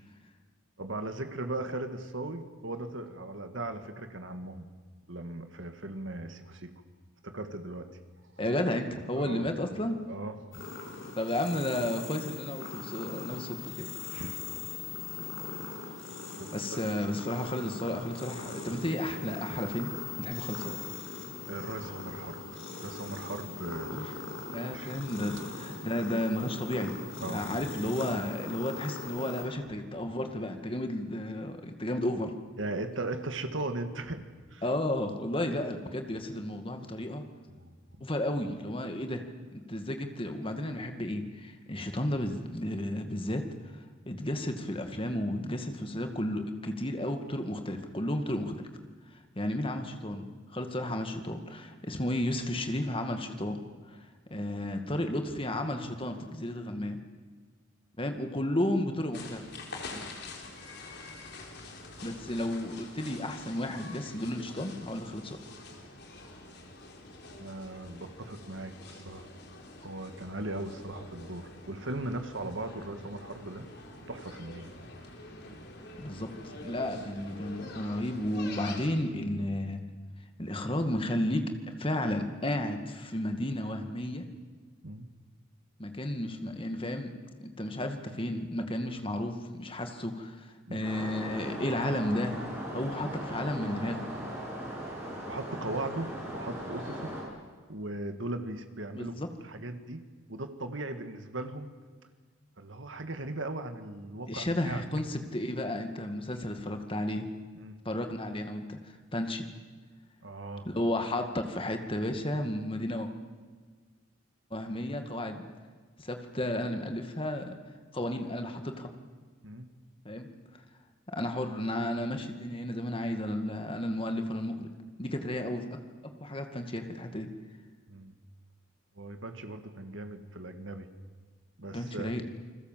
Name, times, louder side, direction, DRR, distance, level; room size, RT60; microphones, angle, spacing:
voice 1, 0.8-4.7 5.1-6.7 7.2-8.0 9.1-9.5 10.1-10.6 14.1-14.4 16.4-16.8 21.5-24.1 24.6-25.0 27.2-27.5 29.7-29.8 32.6-34.2 34.5-34.6 37.5-38.0 67.4-69.3 69.8-73.7 74.1-74.7 84.8-85.1 90.7-90.8 95.3-97.1 97.7-99.2 99.4-100.0 100.3-101.7 102.6-104.8 107.6-107.8 110.2-110.7 119.4-119.7 127.9-128.2 129.0-130.9 131.6-132.1, right 2 dB, 70° right, 7 dB, 2.0 m, -38 dB
voice 2, 8.4-10.0 11.2-13.9 16.5-20.8 23.9-24.1 24.4-26.9 27.3-32.3 34.6-37.2 38.0-39.2 39.5-43.4 44.1-48.7 49.1-50.3 50.5-53.6 54.3-57.0 58.0-59.4 59.9-60.1 62.0-65.4 76.0-76.3 76.6-79.8 80.4-81.5 81.8-84.2 85.8-87.1 87.4-92.3 92.7-94.0 98.9-99.3 104.3-107.3 107.9-108.8 109.1-109.5 110.6-113.1 114.5-115.4 116.0-117.6 117.9-118.9 120.0-120.3 121.1-124.7 125.0-125.8 126.2-127.3 131.7-132.2, left 1 dB, 25° left, 6 dB, 2.1 m, -33 dB
sound 1, 10.5-29.5, left 4 dB, 75° left, 5.8 m, -41 dB
sound 2, 59.1-79.0, left 2 dB, 55° left, 4.1 m, -46 dB
sound 3, 90.8-97.2, equal, 10° right, 7.8 m, -39 dB
29.0 x 21.0 x 7.6 m, 1.5 s
head